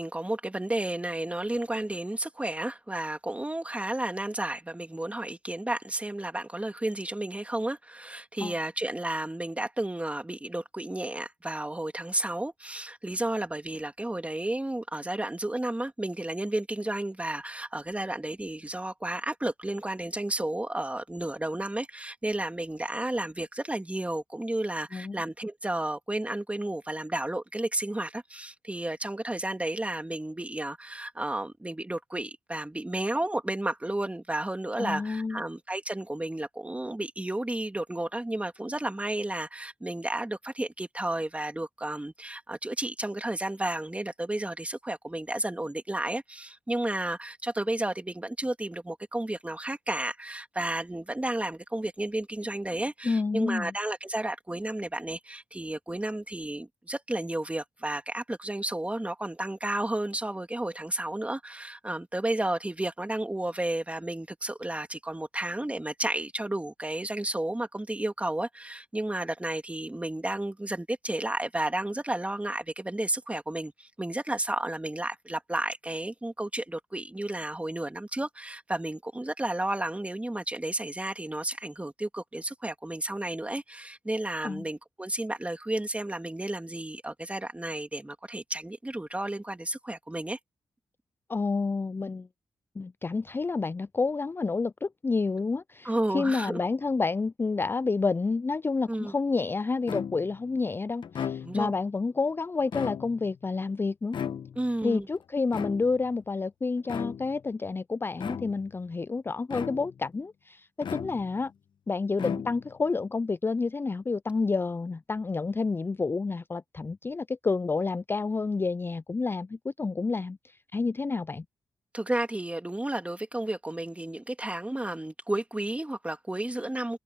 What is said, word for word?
Mình có một cái vấn đề này nó liên quan đến sức khỏe á, và cũng khá là nan giải và mình muốn hỏi ý kiến bạn xem là bạn có lời khuyên gì cho mình hay không á. Ờ, Thì, à, chuyện là mình đã từng, ờ, bị đột quỵ nhẹ vào hồi tháng sáu. Lý do là bởi vì là cái hồi đấy ở giai đoạn giữa năm á, mình thì là nhân viên kinh doanh và ở cái giai đoạn đấy thì do quá áp lực liên quan đến doanh số ở nửa đầu năm ấy, nên là mình đã làm việc rất là nhiều, cũng như là ồ, làm thêm giờ, quên ăn quên ngủ và làm đảo lộn cái lịch sinh hoạt á. Thì, ờ, trong cái thời gian đấy là mình bị, ờ, ờ, mình bị đột quỵ và bị méo một bên mặt luôn. Và hơn nữa ồ, là, ờm, tay chân của mình là cũng bị yếu đi đột ngột á, nhưng mà cũng rất là may là mình đã được phát hiện kịp thời và được, ờm, ờ, chữa trị trong cái thời gian vàng, nên là tới bây giờ thì sức khỏe của mình đã dần ổn định lại á. Nhưng mà cho tới bây giờ thì mình vẫn chưa tìm được một cái công việc nào khác cả và vẫn đang làm cái công việc nhân viên kinh doanh đấy ấy. Nhưng mà ừm, đang là cái giai đoạn cuối năm này bạn này, thì cuối năm thì rất là nhiều việc và cái áp lực doanh số á, nó còn tăng cao hơn so với cái hồi tháng sáu nữa. Ờ, tới bây giờ thì việc nó đang ùa về và mình thực sự là chỉ còn một tháng để mà chạy cho đủ cái doanh số mà công ty yêu cầu á. Nhưng mà đợt này thì mình đang dần tiết chế lại và đang rất là lo ngại về cái vấn đề sức khỏe của mình. Mình rất là sợ là mình lại lặp lại cái câu chuyện đột quỵ như là hồi nửa năm trước và mình cũng rất là lo lắng nếu như mà chuyện đấy xảy ra thì nó sẽ ảnh hưởng tiêu cực đến sức khỏe của mình sau này nữa ấy. Nên là ờ. mình cũng muốn xin bạn lời khuyên xem là mình nên làm gì ở cái giai đoạn này để mà có thể tránh những cái rủi ro liên quan đến sức khỏe của mình ấy. Ồ, mình mình cảm thấy là bạn đã cố gắng và nỗ lực rất nhiều luôn á, Ừ. khi mà bản thân bạn, đã bị bệnh, nói chung là cũng Ừm, không nhẹ ha, bị đột quỵ là không nhẹ đâu, đúng mà rồi. bạn vẫn cố gắng quay trở lại công việc và làm việc nữa. Thì Ừm, trước khi mà mình đưa ra một vài lời khuyên cho cái tình trạng này của bạn á, thì mình cần hiểu rõ hơn cái bối cảnh, đó chính là á, bạn dự định tăng cái khối lượng công việc lên như thế nào? Ví dụ tăng giờ nè, tăng nhận thêm nhiệm vụ nè, hoặc là thậm chí là cái cường độ làm cao hơn, về nhà cũng làm hay cuối tuần cũng làm, hay như thế nào bạn? thực ra thì, ờ, đúng là đối với công việc của mình thì những cái tháng mà cuối quý hoặc là cuối giữa năm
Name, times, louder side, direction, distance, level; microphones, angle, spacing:
voice 1, 0.0-90.4 95.8-96.6 98.9-99.2 101.4-101.7 104.6-105.1 121.9-127.0, right 1 dB, 15° right, 2.9 m, -32 dB
voice 2, 34.8-35.4 53.0-53.7 84.4-84.6 91.3-92.3 92.8-104.2 104.8-111.5 111.9-121.4, left 4 dB, 25° left, 0.4 m, -29 dB
sound 1, 99.9-100.4 101.0-101.8 102.6-103.4 104.1-104.8 105.5-106.2 106.8-107.4 108.2-108.8 109.5-110.1 110.8-111.5 112.1-112.9, left 8 dB, 70° left, 1.0 m, -36 dB
supercardioid pair, 50°, 9 cm